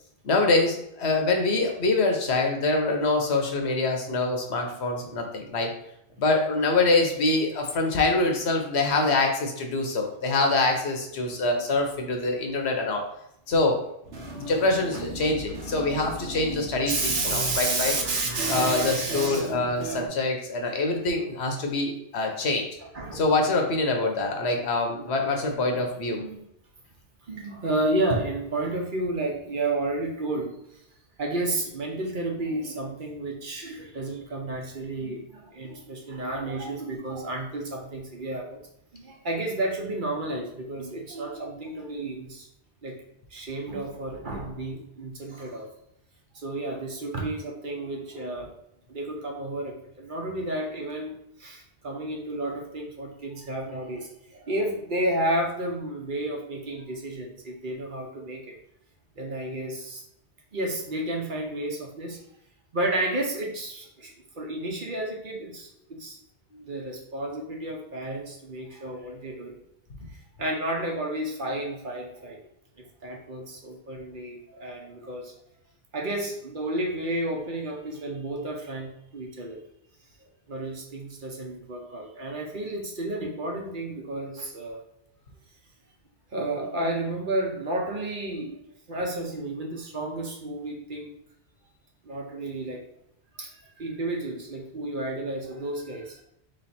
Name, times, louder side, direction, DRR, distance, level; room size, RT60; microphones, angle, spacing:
voice 1, 0.2-5.7 6.2-13.0 13.5-13.8 14.3-17.9 18.5-22.7 23.1-26.2, left 2 dB, 80° left, 3 dB, 1.1 m, -25 dB
sound 1, 14.0-20.1, right 3 dB, 75° right, 1.1 m, -35 dB
voice 2, 16.9-19.5 22.9-23.3 26.2-26.4 27.2-30.8 31.2-38.6 38.9-42.5 42.8-43.0 43.3-45.7 46.3-48.5 48.9-58.5 59.2-60.0 60.5-62.2 62.7-66.2 66.6-69.5 70.1-72.5 72.8-75.3 75.9-79.6 80.5-84.8 86.3-88.6 88.9-91.2 92.0-92.8 93.4-96.2, right 1 dB, 50° right, 0 dB, 1.0 m, -31 dB
3.3 x 3.3 x 4.2 m, 0.77 s
omnidirectional pair, 1.1 m